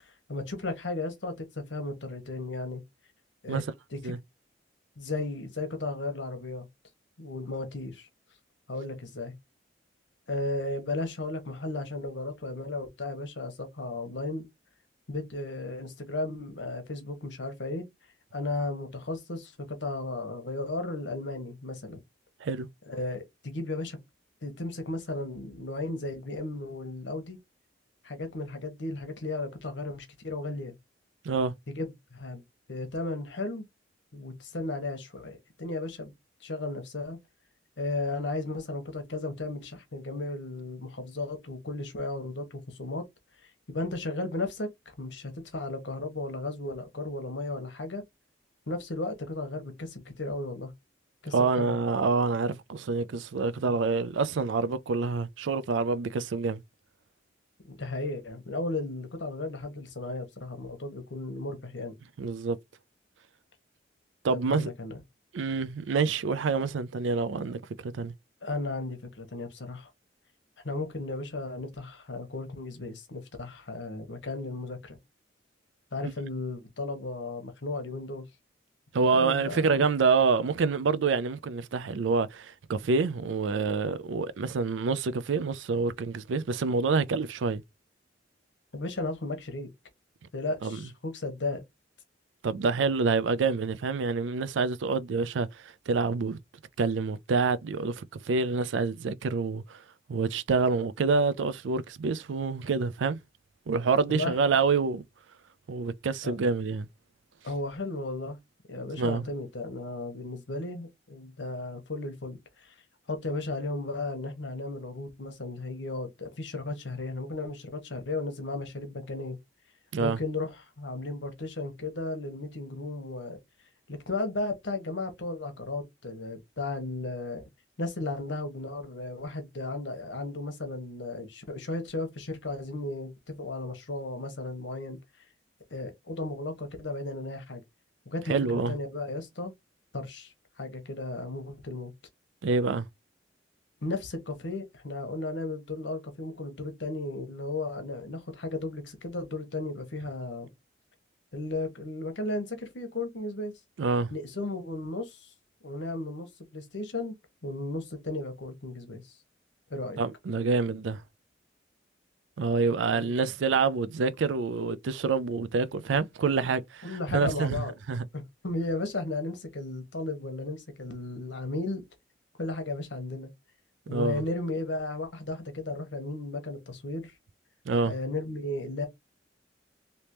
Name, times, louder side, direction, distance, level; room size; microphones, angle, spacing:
voice 1, 0.3-2.8 3.4-3.6 3.9-4.1 5.0-6.7 7.2-8.1 8.7-9.4 10.3-14.5 15.1-17.9 18.3-22.0 22.9-24.0 24.4-27.4 28.0-30.7 31.7-32.4 32.7-33.6 34.1-36.1 36.4-37.2 37.8-43.0 43.4-44.7 45.0-48.0 48.7-50.7 51.2-51.7 53.7-53.8 57.6-61.9 64.3-65.0 66.5-66.6 68.4-69.9 70.6-75.0 75.9-78.3 79.1-79.9 88.7-89.7 90.3-91.6 104.1-104.3 106.2-106.4 107.4-108.4 108.7-112.7 113.1-119.4 120.0-123.4 123.9-127.4 127.8-135.0 135.7-137.6 138.1-139.5 139.9-141.9 143.8-150.5 151.3-153.5 154.1-155.3 155.6-157.1 157.4-159.1 159.7-160.0 162.9-163.1 166.8-167.7 168.1-171.8 172.4-173.3 173.9-177.1 177.8-178.9, left 2 dB, 75° left, 1.0 m, -35 dB
voice 2, 51.3-56.6 62.2-62.6 64.2-64.7 65.3-68.1 78.9-87.6 90.6-90.8 92.4-96.4 96.8-99.8 100.1-103.2 103.7-105.0 105.7-106.9 109.0-109.2 119.9-120.2 138.3-138.7 142.4-142.8 153.8-154.1 160.0-161.0 162.4-167.6 167.9-168.0 173.9-174.2 177.7-177.9, right 4 dB, 90° right, 0.4 m, -27 dB
3.4 x 2.8 x 2.9 m
head